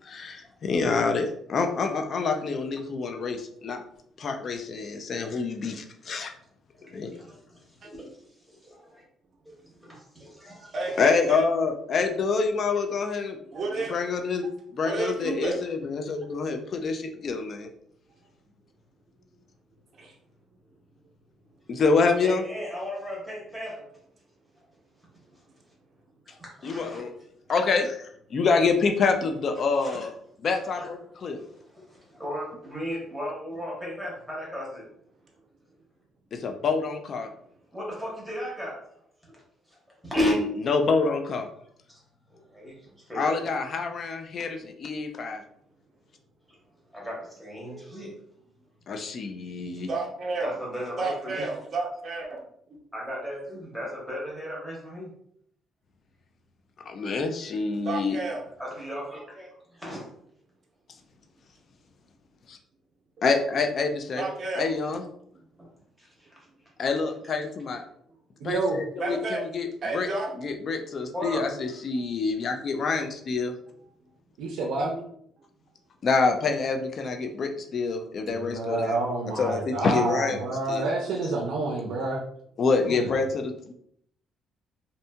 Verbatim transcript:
Ain't all that. I'm, I'm, I'm locking in on niggas who want to race, not part racing and saying who you be. Hey, hey, uh, hey, dude, you might well go ahead and what bring up this, bring up that essay, man. So we go ahead and put that shit together, man. You said what happened, young? Yeah, I want to run Pink Panther. You want? Okay, you gotta get Pink Panther the uh back topper clip. So we what we want Pink Panther? How that cost it? It's a boat on car. What the fuck you think I got? No boat on car. All it got high round headers and E eighty-five. I got the same shit. I see. Stop down. That's a better Stop race down. Stop down. I got that too. That's a better head race for me. Oh man, she. Stop down. I see y'all. Hey, hey, hey, just say, hey, young. Hey, look, came to my. Yo, can we, can we get hey, Brick, get Brick to steal? I said, she, if y'all can get Ryan to steal. You said what? Nah, Peyton asked me, can I get Brick to steal if that race go down? Oh I told him, if you get Ryan to steal. That shit is annoying, bro. What, get Brick to the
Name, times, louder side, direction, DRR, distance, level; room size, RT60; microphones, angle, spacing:
voice 1, 0.0-3.8 4.2-6.3 6.8-7.1 11.0-13.5 13.9-14.4 14.7-17.7 21.7-22.4 26.6-27.1 27.5-30.1 30.4-31.4 36.3-37.3 40.7-41.5 43.1-45.4 48.9-49.9 56.9-58.2 62.5-62.6 63.2-64.2 64.6-65.0 66.8-67.8 68.4-69.7 69.9-70.1 70.4-73.5 76.0-78.9 79.4-80.4 80.7-80.9 82.6-83.7, left 4 dB, 50° left, 5 dB, 0.4 m, -27 dB
voice 2, 6.9-8.1 8.5-9.0 9.4-10.9 22.2-23.8 26.4-27.0 29.8-30.1 30.7-30.9 31.5-34.8 37.7-38.8 39.2-39.3 39.7-39.8 40.0-40.4 41.9-42.0 42.3-43.2 46.9-48.1 49.7-49.8 50.4-51.5 52.9-55.1 58.6-60.1 65.6-65.7 66.0-66.4 67.2-67.3 71.1-71.8, left 1 dB, ahead, -4 dB, 1.0 m, -35 dB
voice 3, 10.7-11.4 13.5-13.9 14.8-15.6 20.0-20.1 49.9-50.5 51.0-52.4 57.8-58.4 64.2-64.7 69.0-69.4 69.8-70.3 70.7-70.9, right 3 dB, 45° right, -1 dB, 0.7 m, -31 dB
voice 4, 68.4-68.8 74.4-75.0 78.3-82.2 82.9-83.1, right 2 dB, 85° right, -2 dB, 0.4 m, -28 dB
2.7 x 2.6 x 2.2 m, 0.68 s
cardioid pair, 115°, 0 cm